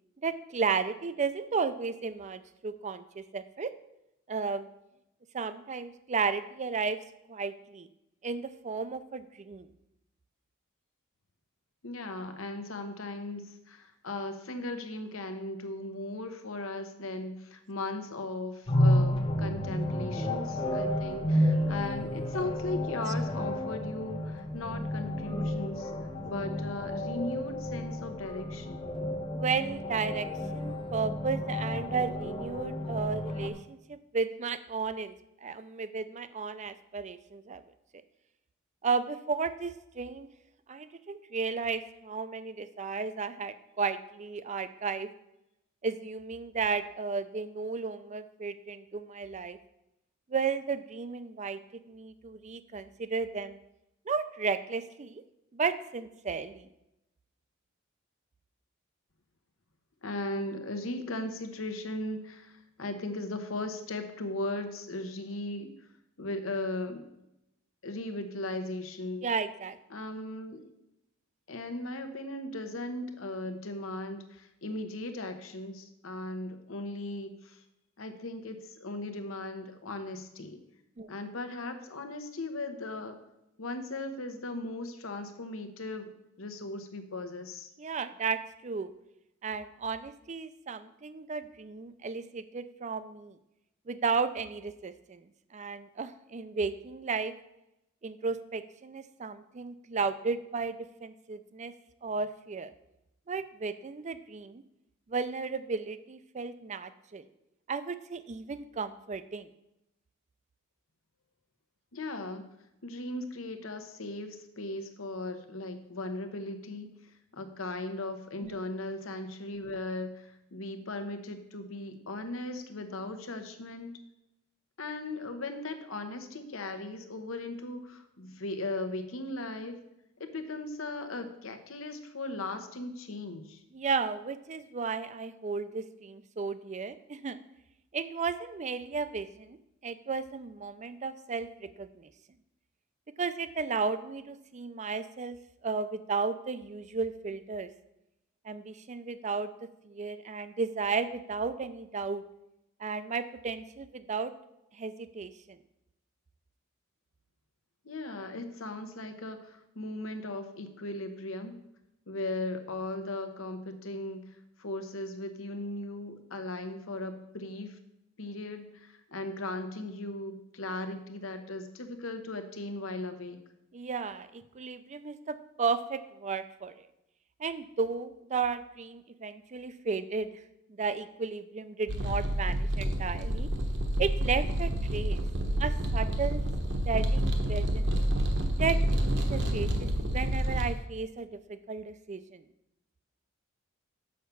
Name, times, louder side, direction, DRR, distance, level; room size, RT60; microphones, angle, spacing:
voice 1, 0.2-3.7 4.3-4.7 5.3-7.0 7.3-7.9 8.2-9.7 26.2-26.3 29.3-30.3 30.5-35.1 35.4-37.6 38.8-40.3 40.7-45.1 45.8-49.6 50.3-53.6 54.1-55.2 55.5-56.7 69.2-69.8 81.0-81.1 87.8-88.9 89.4-93.4 93.9-97.3 98.0-101.7 102.0-102.7 103.3-104.6 105.1-107.3 107.7-109.5 118.4-118.6 133.7-137.4 137.9-139.6 139.8-142.1 143.2-145.4 145.6-147.7 148.4-149.5 149.8-152.2 152.8-154.3 154.8-155.6 173.7-176.9 177.4-180.4 180.8-183.5 184.0-185.2 185.6-186.4 186.9-187.9 188.6-192.4, right 5 dB, 35° right, 13 dB, 0.4 m, -34 dB
voice 2, 11.8-25.9 26.2-28.9 60.0-65.9 66.2-67.1 67.8-69.3 69.9-70.7 71.5-77.6 78.0-80.6 81.1-83.2 83.6-86.1 86.4-87.7 111.9-112.5 112.8-124.0 124.8-129.8 130.2-133.6 157.8-161.6 162.1-164.2 164.6-167.8 168.2-173.4, left 2 dB, 80° left, 8 dB, 1.0 m, -37 dB
sound 1, 18.7-33.5, left 1 dB, 25° left, 0.8 m, -31 dB
sound 2, 181.9-190.7, equal, 60° right, 1.2 m, -28 dB
6.5 x 5.7 x 6.8 m, 0.87 s
head